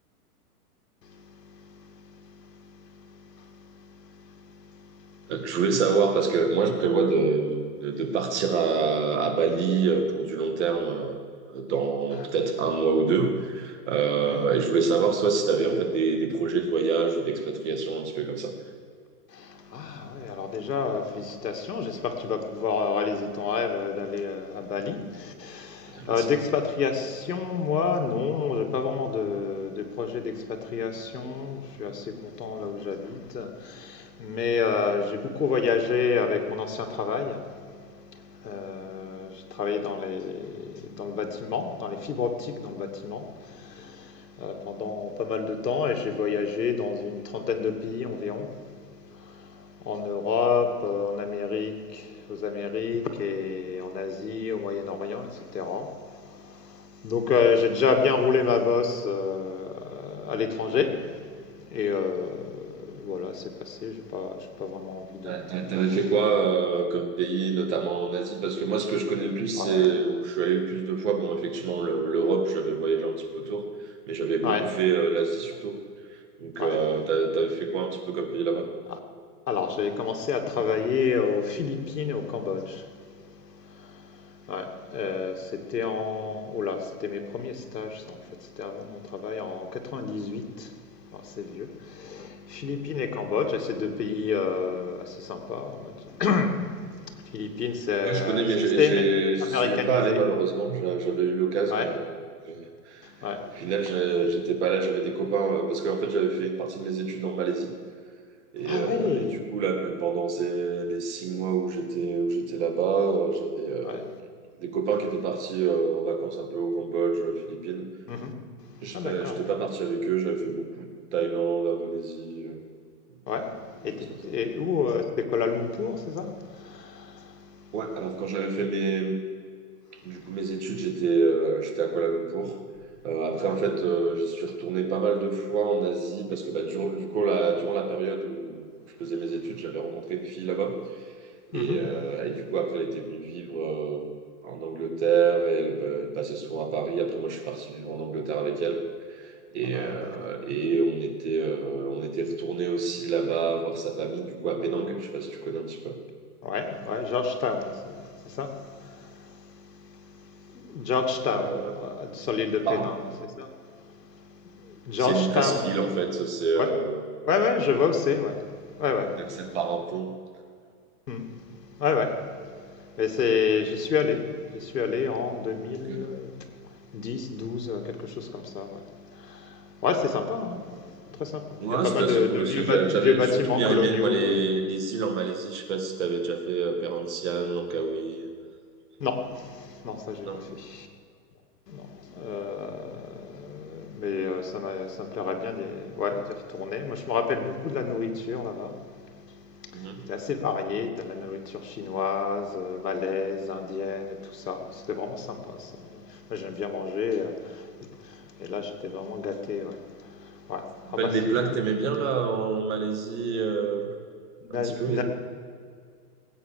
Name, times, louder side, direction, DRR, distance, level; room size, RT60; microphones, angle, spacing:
voice 1, 1.0-5.3 14.2-14.4 19.3-65.4 65.9-66.0 69.6-69.9 74.4-74.6 76.6-76.8 78.9-79.0 79.5-98.4 98.8-99.0 99.5-100.2 101.7-101.9 103.0-103.7 108.6-109.4 113.8-114.0 118.1-118.3 118.6-119.3 123.3-125.0 125.3-127.7 130.0-130.4 133.3-133.6 141.5-141.8 149.7-149.9 156.4-163.1 163.4-165.7 166.5-166.7 167.3-169.6 171.1-184.4 189.0-190.9 191.7-211.1 211.3-211.6 214.4-215.0, left 6 dB, 80° left, 5 dB, 2.5 m, -30 dB
voice 2, 5.3-11.2 11.5-18.5 25.9-26.3 65.2-75.8 76.1-78.7 85.0-85.1 98.0-102.1 102.5-103.1 103.5-107.7 108.5-114.1 114.6-117.9 118.8-122.6 124.0-124.2 127.7-129.1 130.0-132.6 133.0-138.6 139.0-141.1 141.5-144.1 144.4-148.8 149.1-156.0 161.3-161.7 162.6-162.9 165.0-167.0 169.2-170.1 175.9-176.1 181.6-188.3 190.2-190.4 199.7-200.1 211.0-213.9 214.5-215.0, right 5 dB, 45° right, 5 dB, 2.2 m, -27 dB
19.5 x 9.0 x 6.9 m, 2.1 s
hypercardioid pair, 160°, 48 cm